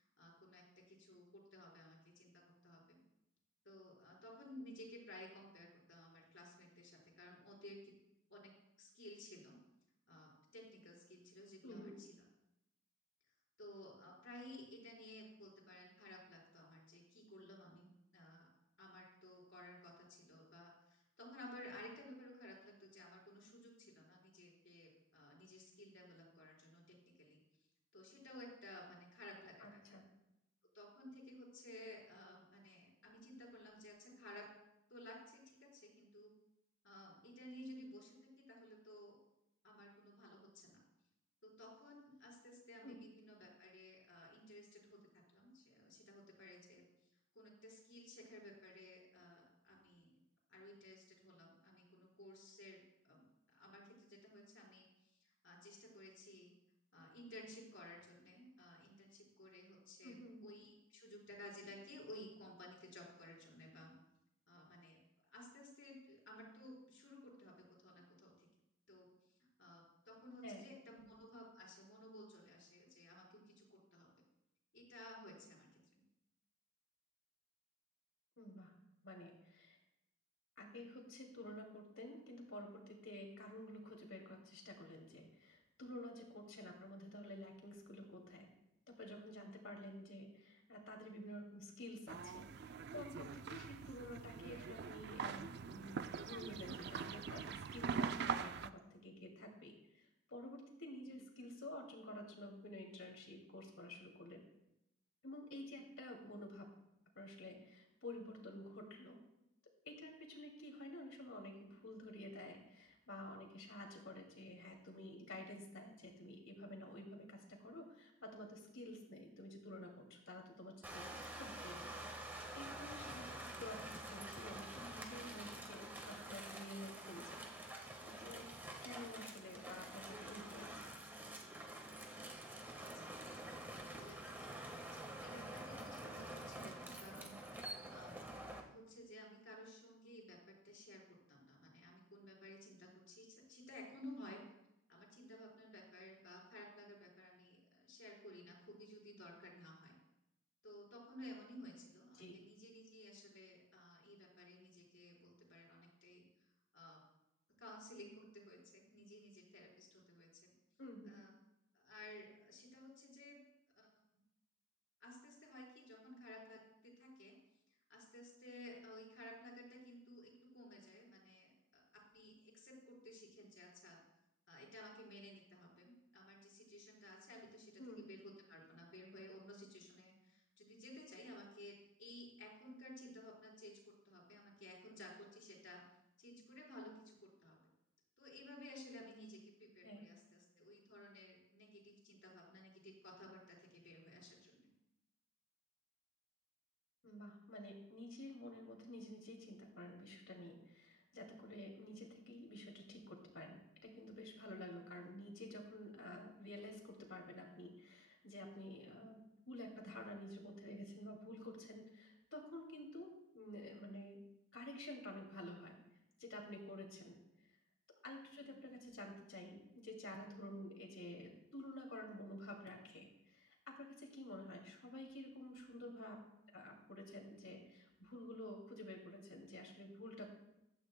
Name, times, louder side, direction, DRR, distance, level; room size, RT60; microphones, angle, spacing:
voice 1, 0.0-3.0 3.6-7.9 8.3-9.6 10.1-12.1 13.6-18.5 18.8-27.4 27.9-29.8 30.7-34.5 34.9-36.3 36.8-39.2 39.6-40.8 41.4-45.0 45.3-46.8 47.3-50.1 50.5-53.2 53.5-56.5 56.9-63.9 64.5-65.0 65.3-68.5 68.9-69.1 69.6-74.2 74.7-75.7 75.9-76.0 101.0-101.3 105.7-105.8 132.8-137.4 137.9-138.3 138.6-144.4 144.9-150.0 150.6-156.2 156.7-157.0 157.6-160.5 161.0-161.3 161.7-163.4 163.8-163.9 165.0-167.4 167.9-174.0 174.5-185.8 186.2-187.6 188.2-194.7 218.3-218.7, left 1 dB, 70° left, -2 dB, 4.4 m, -56 dB
voice 2, 11.6-12.0 29.6-30.1 42.8-42.9 60.0-60.4 70.4-70.6 78.4-78.7 79.0-79.8 80.6-88.5 88.9-104.4 105.2-106.7 107.1-109.2 109.8-122.2 122.5-128.5 128.8-130.9 152.1-152.4 160.8-161.1 177.8-178.1 189.8-190.1 197.0-214.2 214.5-215.8 216.2-217.2 218.0-226.2 226.5-230.3, left 1 dB, 85° left, 1 dB, 2.5 m, -52 dB
sound 1, 92.1-98.7, right 6 dB, 55° right, 0.4 m, -43 dB
sound 2, 120.8-138.6, right 1 dB, 10° right, 1.4 m, -49 dB
15.5 x 12.0 x 2.2 m, 0.83 s
head